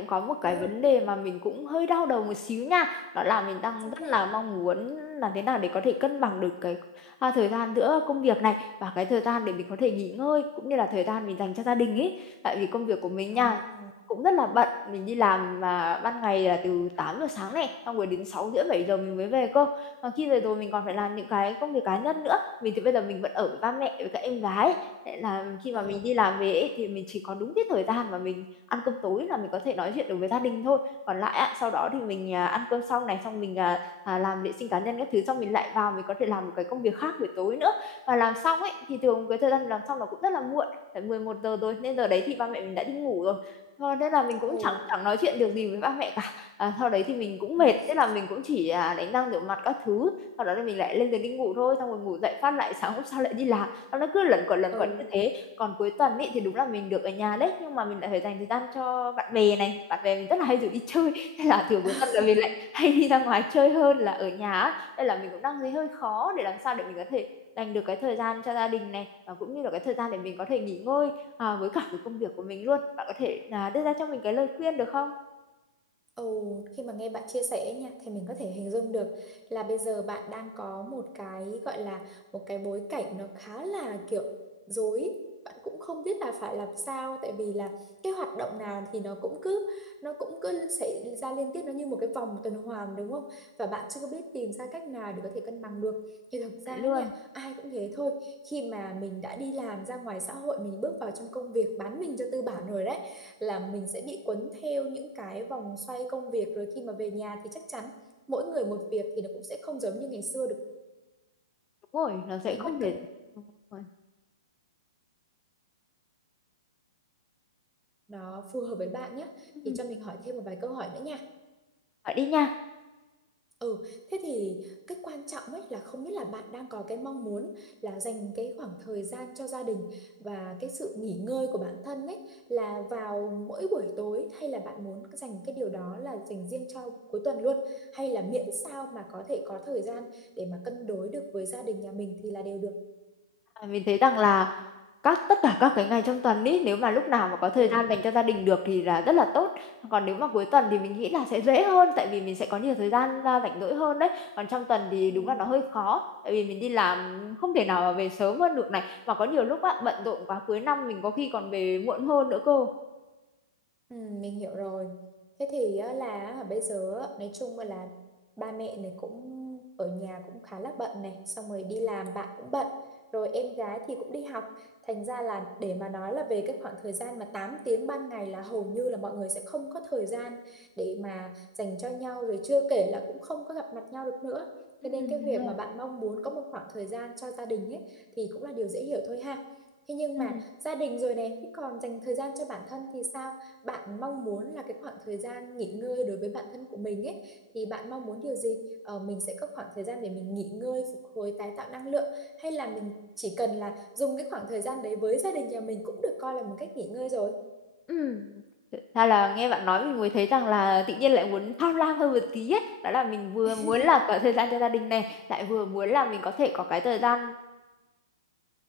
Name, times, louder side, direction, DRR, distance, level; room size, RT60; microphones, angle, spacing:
voice 1, 0.0-13.6 14.1-28.5 28.7-40.7 40.9-50.1 50.4-67.2 67.6-71.1 71.4-75.1 96.7-97.1 111.9-112.9 113.7-113.9 119.6-119.8 122.0-122.5 143.6-144.6 145.0-162.7 185.0-185.5 190.2-190.4 207.9-208.3 208.9-217.4, left 7 dB, 20° left, 8 dB, 0.4 m, -27 dB
voice 2, 13.3-13.9 25.7-26.0 44.5-44.8 47.6-47.7 54.7-55.1 61.8-62.4 76.2-84.3 84.7-85.1 85.5-87.7 88.0-96.0 96.3-97.1 97.3-107.4 107.7-107.9 108.3-110.6 112.5-113.1 118.1-121.2 123.6-142.7 147.6-147.8 155.1-155.4 163.9-165.0 165.4-167.9 168.4-172.7 173.1-174.5 174.8-184.5 184.8-189.4 189.9-198.6 198.8-200.9 201.1-207.3 213.4-213.9, right 1 dB, 5° right, 4 dB, 1.0 m, -34 dB
6.6 x 6.4 x 6.1 m, 1.1 s
hypercardioid pair, 125°, 3 cm